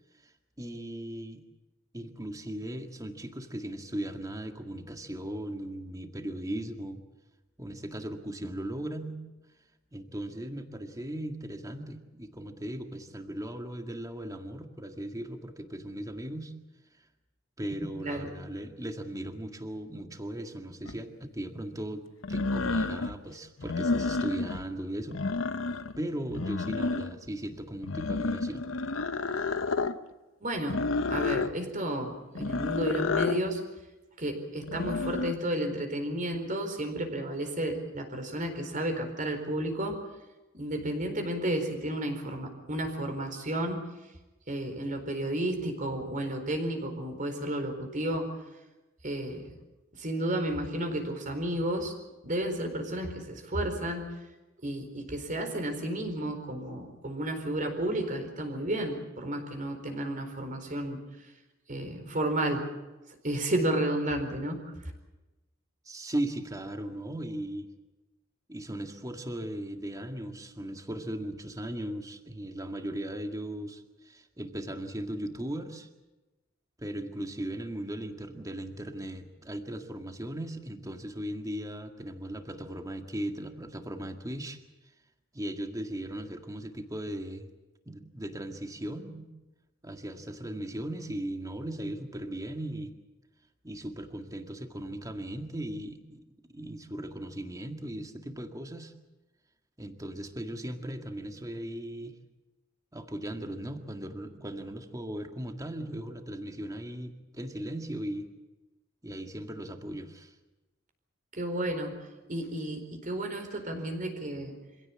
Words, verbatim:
Y inclusive son chicos que sin estudiar nada de comunicación ni periodismo, o en este caso locución, lo logran. Entonces me parece interesante. Y como te digo, pues tal vez lo hablo desde el lado del amor, por así decirlo, porque pues son mis amigos. Pero la verdad Claro. le- les admiro mucho, mucho eso. No sé si a, a ti de pronto te incomodará, pues porque estás estudiando y eso. Pero yo sí, la verdad, sí siento como un tipo de admiración. Bueno, a ver, esto en el mundo de los medios, que está muy fuerte esto del entretenimiento, siempre prevalece la persona que sabe captar al público, independientemente de si tiene una, informa una formación eh, en lo periodístico o en lo técnico, como puede ser lo locutivo. Eh, sin duda me imagino que tus amigos deben ser personas que se esfuerzan y, y que se hacen a sí mismos como, como una figura pública y está muy bien, por más que no tengan una formación eh, formal, eh, siendo redundante, ¿no? Sí, sí, claro, ¿no? Y, y son esfuerzos de, de años, son esfuerzos de muchos años. Eh, la mayoría de ellos empezaron siendo youtubers, pero inclusive en el mundo de la, inter- de la internet hay transformaciones. Entonces hoy en día tenemos la plataforma de Kick, la plataforma de Twitch, y ellos decidieron hacer como ese tipo de, de, de transición hacia estas transmisiones y no, les ha ido súper bien y, y súper contentos económicamente y, y su reconocimiento y este tipo de cosas. Entonces, pues yo siempre también estoy ahí apoyándolos, ¿no? Cuando, cuando no los puedo ver como tal, yo dejo la transmisión ahí en silencio y, y ahí siempre los apoyo. Qué bueno. Y, y- y qué bueno esto también de que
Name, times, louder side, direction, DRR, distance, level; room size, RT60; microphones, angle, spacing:
voice 1, 0.6-1.4 1.9-7.0 7.6-9.2 9.9-16.5 17.6-25.2 26.0-28.7 65.9-67.7 68.5-75.9 76.8-84.6 85.3-87.5 87.9-89.3 89.8-93.0 93.6-98.9 99.8-102.2 102.9-108.3 109.0-110.3, right 1 dB, 15° right, 5 dB, 1.9 m, -37 dB
sound 1, 20.9-21.0 22.2-23.2 23.6-24.6 25.0-26.0 26.3-27.3 27.8-30.0 30.7-31.5 32.3-33.4 34.6-35.3, left 3 dB, 90° left, 0.9 m, -30 dB
voice 2, 30.4-30.8 31.1-33.6 34.2-40.0 40.5-43.8 44.5-48.3 49.0-49.5 49.9-51.9 52.2-54.2 54.6-61.0 61.7-62.7 63.2-64.7 111.3-111.9 112.3-114.5, right 1 dB, 40° right, 5 dB, 4.4 m, -32 dB
26.0 x 16.5 x 8.7 m, 1.1 s
head